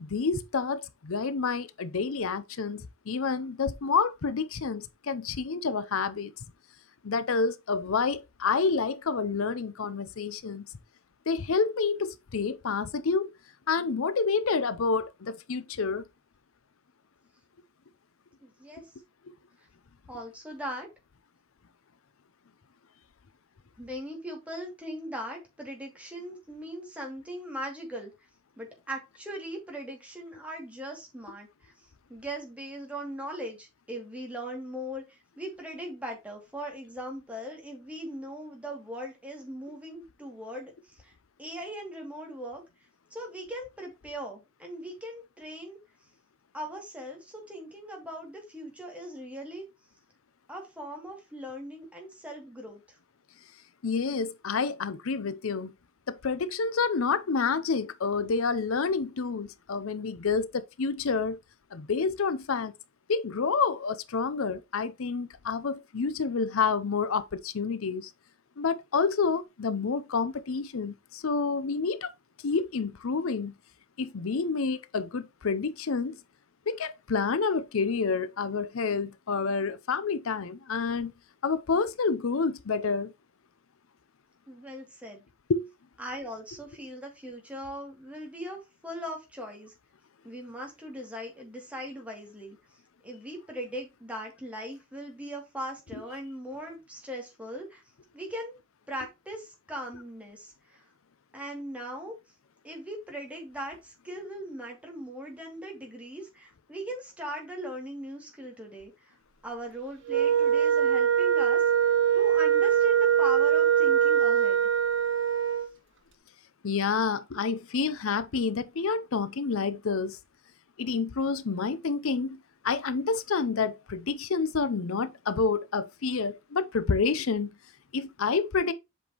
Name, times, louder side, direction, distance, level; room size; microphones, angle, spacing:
voice 1, 0.0-6.3 7.0-10.6 11.3-13.3 13.7-16.0 53.8-55.7 56.1-61.4 61.7-62.7 63.1-68.1 68.6-72.1 72.4-73.5 74.0-76.2 76.7-81.1 81.4-83.1 85.5-85.6 95.9-96.0 116.6-120.2 120.8-127.5 127.9-128.7, left 5 dB, 80° left, 0.6 m, -28 dB
voice 2, 18.4-18.9 20.1-20.9 23.8-28.1 28.6-31.7 32.1-41.1 41.4-42.6 43.1-45.8 46.5-49.6 50.5-53.0 84.5-85.2 86.0-89.7 90.2-92.6 93.0-97.8 98.1-98.6 98.9-100.8 101.3-102.1 102.6-108.9 109.4-114.6, equal, 5° right, 2.5 m, -39 dB
Wind instrument woodwind instrument, 110.1-115.7, right 9 dB, 60° right, 1.3 m, -23 dB
7.6 x 5.2 x 3.0 m
head